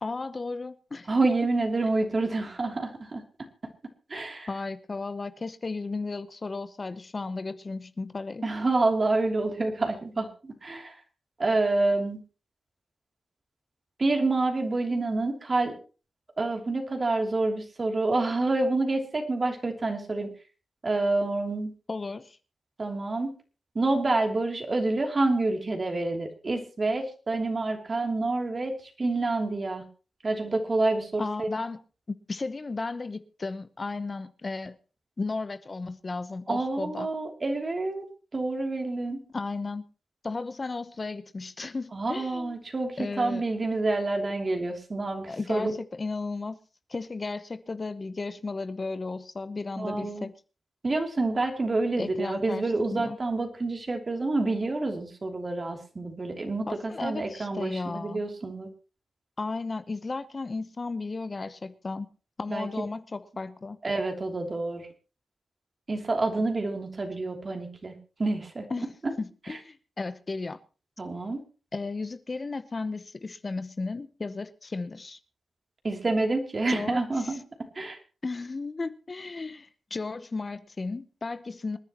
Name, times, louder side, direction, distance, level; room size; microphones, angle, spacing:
voice 1, 0.0-1.1 4.5-8.5 21.9-22.4 31.2-31.8 32.3-34.8 35.2-37.1 39.3-39.9 40.2-42.6 43.0-43.4 45.3-46.6 46.9-50.3 52.0-53.2 56.7-58.2 59.4-62.1 62.4-63.8 68.7-68.9 69.2-70.6 71.7-75.2 76.7-77.4 78.2-81.8, left 3 dB, 40° left, 0.9 m, -34 dB
voice 2, 1.1-3.2 4.1-4.5 8.4-11.0 11.4-12.2 14.0-15.7 16.4-20.3 20.8-21.7 22.8-23.3 23.7-29.8 30.2-31.5 36.5-39.2 41.9-45.7 49.8-50.3 50.8-58.7 62.5-62.9 63.8-64.9 65.9-68.7 69.0-69.1 71.0-71.4 75.8-77.4 77.7-78.0, right 2 dB, 45° right, 3.0 m, -28 dB
26.5 x 10.0 x 3.0 m
cardioid pair, 50°, 0 cm